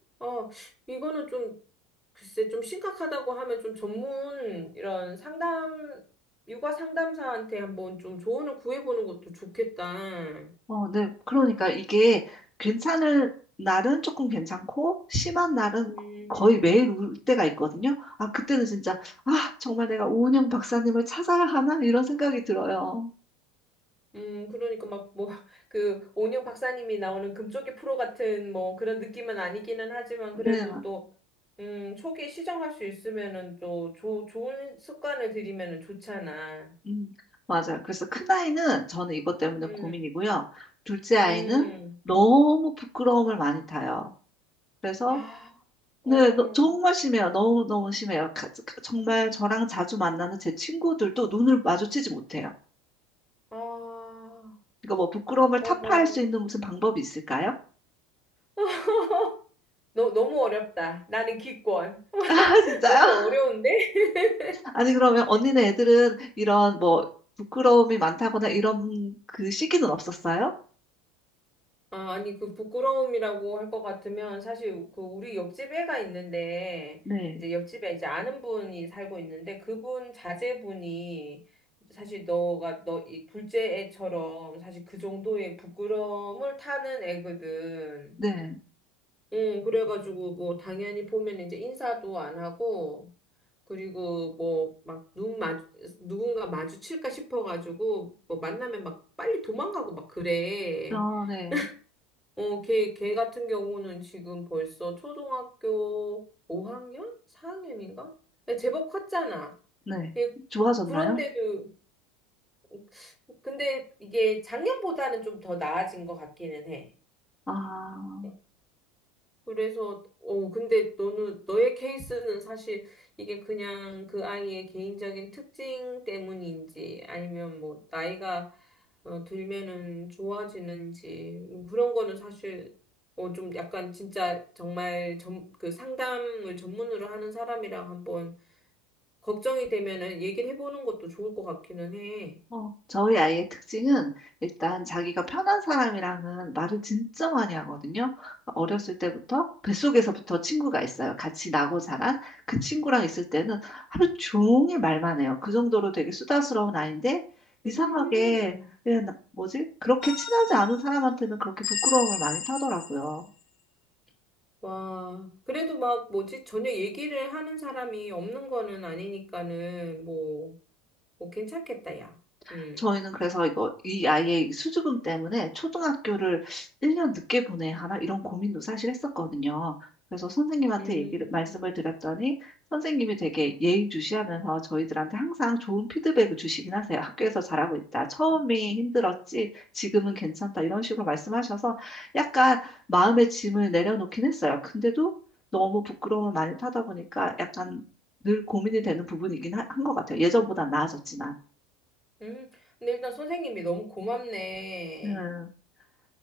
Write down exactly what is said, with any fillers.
어 이거는 좀 글쎄 좀 심각하다고 하면 좀 전문 이런 상담 육아 상담사한테 한번 좀 조언을 구해 보는 것도 좋겠다. 어, 네. 그러니까 이게 괜찮을 날은 조금 괜찮고, 심한 날은 거의 음. 매일 울 때가 있거든요. 아, 그때는 진짜, 아, 정말 내가 오은영 박사님을 찾아야 하나? 이런 생각이 들어요. 음 그러니까 막 뭐 그 오은영 박사님이 나오는 금쪽이 프로 같은 뭐 그런 느낌은 아니기는 하지만 네, 그래도 또 음 초기에 시정할 수 있으면은 또 조 좋은 습관을 들이면은 좋잖아. 음, 맞아요. 그래서 큰아이는 저는 이것 때문에 음. 고민이고요. 둘째 아이는 음. 너무 부끄러움을 많이 타요. 그래서 아. 네, 너- 어. 정말 심해요. 너무너무 심해요. 가- 가- 정말 저랑 자주 만나는 제 친구들도 눈을 마주치지 못해요. 아. 그러니까 뭐 부끄러움을 타파할 수 어머. 있는 무슨 방법이 있을까요? 너 너무 어렵다. 나는 기권. 아, 너무 진짜요? 어려운데? 아니, 그러면 언니네 애들은 이런 뭐 부끄러움이 많다거나 이런 그 시기는 없었어요? 아 아니 그 부끄러움이라고 할 것 같으면 사실 그 우리 옆집 애가 있는데 네. 이제 옆집에 이제 아는 분이 살고 있는데 그분 자제분이 사실 너가 너 이 둘째 애처럼 사실 그 정도의 부끄러움을 타는 애거든. 네. 응, 그래가지고 뭐 당연히 보면 이제 인사도 안 하고 그리고 뭐 막 눈 마주 누군가 마주칠까 싶어가지고 뭐 만나면 막 빨리 도망가고 막 그래. 어, 네. 어, 걔, 걔 같은 경우는 지금 벌써 초등학교 오 학년? 사 학년인가? 제법 컸잖아. 네. 걔 좋아졌나요? 그런데도 근데 이게 작년보다는 좀 더 나아진 것 같기는 해. 아, 그래서 어 근데 너는 너의 케이스는 사실 이게 그냥 그 아이의 개인적인 특징 때문인지 아니면 뭐 나이가 어, 들면은 좋아지는지 음, 그런 거는 사실 어 좀 약간 진짜 정말 전, 그 상담을 전문으로 하는 사람이랑 한번 걱정이 되면은 얘기를 해보는 것도 좋을 것 같기는 해. 어, 저희 아이의 특징은 일단 자기가 편한 사람이랑은 말을 진짜 많이 하거든요. 어렸을 때부터 뱃속에서부터 친구가 있어요. 같이 나고 자란 그 친구랑 있을 때는 하루 종일 말만 해요. 그 정도로 되게 수다스러운 아이인데 이상하게 음. 예, 나- 뭐지? 그렇게 친하지 않은 사람한테는 그렇게 부끄러움을 많이 타더라고요. 와, 그래도 막 뭐지 전혀 얘기를 하는 사람이 없는 거는 아니니까는 뭐, 뭐 괜찮겠다, 야. 음. 저희는 그래서 이거 이 아이의 수주금 때문에 초등학교를 일 년 늦게 보내야 하나 이런 고민도 사실 했었거든요. 그래서 선생님한테 얘기를 음. 말씀을 드렸더니 선생님이 되게 예의주시하면서 저희들한테 항상 좋은 피드백을 주시긴 하세요. 학교에서 잘하고 있다. 처음이 힘들었지. 지금은 괜찮다. 이런 식으로 말씀하셔서 약간 마음의 짐을 내려놓긴 했어요. 근데도 너무 부끄러움을 많이 타다 보니까 약간 늘 고민이 되는 부분이긴 한 것 같아요. 예전보다 나아졌지만. 음. 근데 일단 선생님이 너무 고맙네. 음.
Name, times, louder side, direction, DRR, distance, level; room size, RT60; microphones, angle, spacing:
voice 1, 0.2-1.5 2.2-6.0 6.5-10.5 15.8-16.7 24.1-31.0 31.6-36.7 39.6-40.0 41.2-41.9 45.1-45.5 46.0-46.7 53.5-54.5 55.6-56.3 58.6-59.3 59.9-64.6 71.9-77.0 77.3-81.4 81.9-88.2 89.3-93.1 93.7-101.0 101.5-101.7 102.4-106.2 106.5-108.1 108.5-109.5 110.2-110.3 110.9-111.7 112.7-113.1 113.4-116.9 119.5-128.4 129.0-132.7 133.2-138.3 139.2-142.4 157.6-158.7 164.6-170.5 171.2-172.2 172.5-172.9 180.8-181.6 202.2-202.5 202.8-205.2, right 1 dB, 5° left, 3 dB, 2.0 m, -32 dB
voice 2, 10.7-13.3 13.6-15.9 16.3-23.1 30.4-30.8 36.8-37.1 37.5-41.7 42.1-44.1 44.8-45.2 46.1-48.5 48.8-52.5 54.8-57.5 62.3-63.3 64.7-67.1 67.5-70.5 77.1-77.4 88.2-88.6 100.9-101.6 109.9-110.1 110.5-111.2 117.5-118.3 142.5-157.2 157.6-158.5 158.9-163.2 172.5-179.7 180.1-181.1 181.3-195.1 195.5-197.8 198.2-201.3 205.0-205.5, equal, 25° left, -1 dB, 1.8 m, -25 dB
sound 1, 160.0-160.8 161.6-163.1, left 8 dB, 65° left, 1.4 m, -31 dB
5.9 x 4.3 x 4.8 m, 0.37 s
hypercardioid pair, 100°, 0 cm